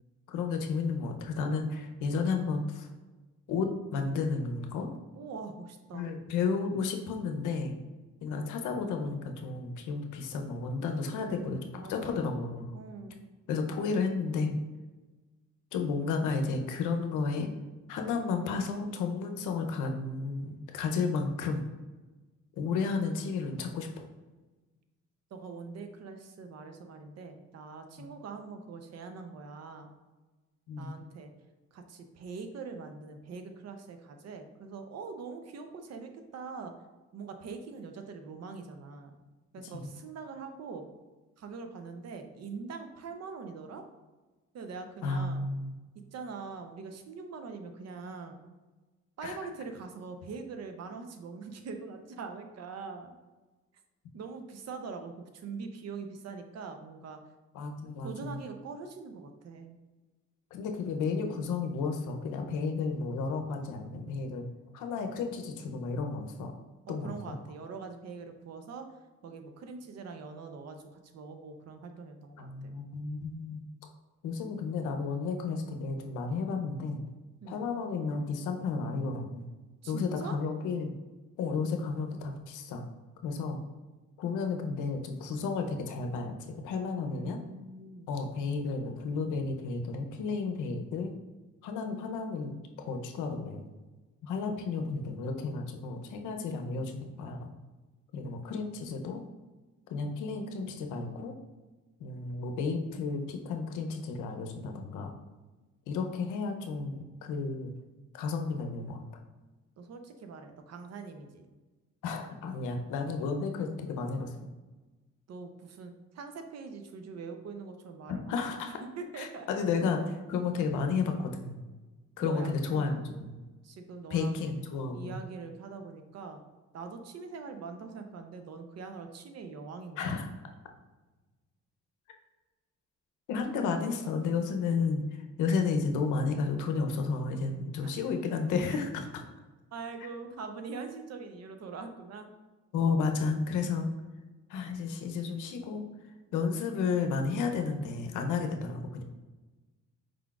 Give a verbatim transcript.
그런 게 재밌는 것 같아. 나는 예전에 한번 옷 만드는 우와, 멋있다. 거를 배우고 싶었는데, 나 찾아보다 보니까 좀 비용도 비싸고 원단도 사야 되고 좀 복잡하더라고. 음. 그래서 포기를 했는데, 좀 뭔가가 이제 그런 거에 하나만 파서 전문성을 가, 가질 만큼 오래 하는 취미를 찾고 싶어. 너가 원데이 클래스 말해서 말인데, 나 친구가 한 번 그걸 제안한 거야. 음. 나한테 같이 베이글을 만드는 베이글 클래스에 가재. 그래서 어 너무 귀엽고 재밌겠다. 뭔가 베이킹은 여자들의 로망이잖아. 그래서 그치? 승낙을 하고 가격을 봤는데 인당 팔만 원이더라. 근데 내가 아, 그냥 있잖아. 우리가 십육만 원이면 그냥 파리바게트를 가서 베이글을 만 원어치 먹는 게 더 낫지 않을까. 너무 비싸더라고. 그 준비 비용이 비싸니까 뭔가 맞아, 맞아. 도전하기가 꺼려지는 것 같아. 근데 그게 메뉴 구성이 뭐였어? 그냥 베이글 뭐 여러 가지 아니면 베이글 하나에 크림치즈 주고 막 이런 거였어? 어, 어떤 그런 것 거였어? 같아. 여러 가지 베이글을 구워서 거기 뭐 크림치즈랑 연어 넣어가지고 같이 먹어보고 그런 활동이었던 것 아, 같아. 음. 요즘 근데 나는 원데이 클래스 되게 좀 많이 해봤는데 응. 팔만 원이면 비싼 편은 아니더라고. 요새 다 진짜? 가격이 어 요새 가격도 다 비싸. 그래서 보면은 근데 좀 구성을 되게 잘 봐야지. 팔만 원이면 음, 어 베이글 뭐 블루베리 베이글에 플레인 베이글 하나는 하나는 더 추가로 돼. 할라피뇨 베이글 뭐 이렇게 해가지고 세 가지를 알려주는 거야. 그리고 뭐 크림치즈도 그냥 플레인 크림치즈 말고 음, 뭐 메이플 피칸 크림치즈를 알려준다던가 이렇게 해야 좀 그 가성비가 있는 것 같아. 너 솔직히 말해. 너 강사님이지. 아니야, 나는 원데이크에서 되게 많이 해봤어. 너 무슨 상세 페이지 줄줄 외우고 있는 것처럼 말해. 아니 내가 그런 거 되게 많이 해봤거든. 그런 거 그래. 되게 좋아해. 좀. 지금 너랑 베이킹 좋아하고. 이야기를 하다 보니까 나도 취미 생활이 많다고 생각하는데 넌 그야말로 취미의 여왕인 것 같아. 한때 많이 했어. 근데 요새는 요새는 이제 너무 많이 가지고 돈이 없어서 이제 좀 쉬고 있긴 한데. 아이고, 다분히 현실적인 이유로 돌아왔구나. 어 맞아. 그래서 아, 이제 쉬- 이제 좀 쉬고 연습을 많이 해야 되는데 안 하게 되더라고 그냥.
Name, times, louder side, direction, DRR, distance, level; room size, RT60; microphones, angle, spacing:
voice 1, 0.3-2.9 3.5-4.9 5.9-7.7 8.2-12.7 13.5-14.5 15.7-17.5 17.9-21.6 22.6-24.1 28.0-28.1 30.7-30.9 39.7-39.9 45.0-45.7 49.2-49.4 57.5-58.4 60.5-64.5 64.7-66.5 66.9-67.4 72.4-73.6 74.2-77.0 77.5-79.4 79.9-81.0 81.4-82.8 83.2-83.6 84.2-86.3 86.6-87.4 88.1-91.1 91.6-93.6 94.2-97.5 98.1-99.2 99.9-101.4 102.0-105.1 105.9-107.7 108.1-109.0 112.0-114.3 118.1-118.8 119.1-121.6 122.2-123.4 124.1-125.2 130.0-130.3 133.3-139.2 142.7-143.9 144.5-145.8 146.3-149.0, left 4 dB, 85° left, 5 dB, 0.7 m, -32 dB
voice 2, 5.1-6.1 11.1-12.5 12.7-13.3 25.3-29.9 30.8-31.3 31.7-36.7 37.1-39.1 39.5-40.9 41.4-43.8 44.5-45.4 46.1-48.4 49.2-53.1 54.1-57.2 58.0-59.8 66.9-68.9 69.2-72.7 77.4-77.6 79.8-80.4 87.1-88.2 109.8-111.5 115.3-118.5 119.0-119.5 122.2-123.0 123.6-124.4 124.9-126.4 126.7-130.0 137.8-137.9 139.7-142.3 148.5-148.8, right 4 dB, 55° right, 6 dB, 0.7 m, -43 dB
4.9 x 3.7 x 2.3 m, 1.2 s
cardioid pair, 90°, 30 cm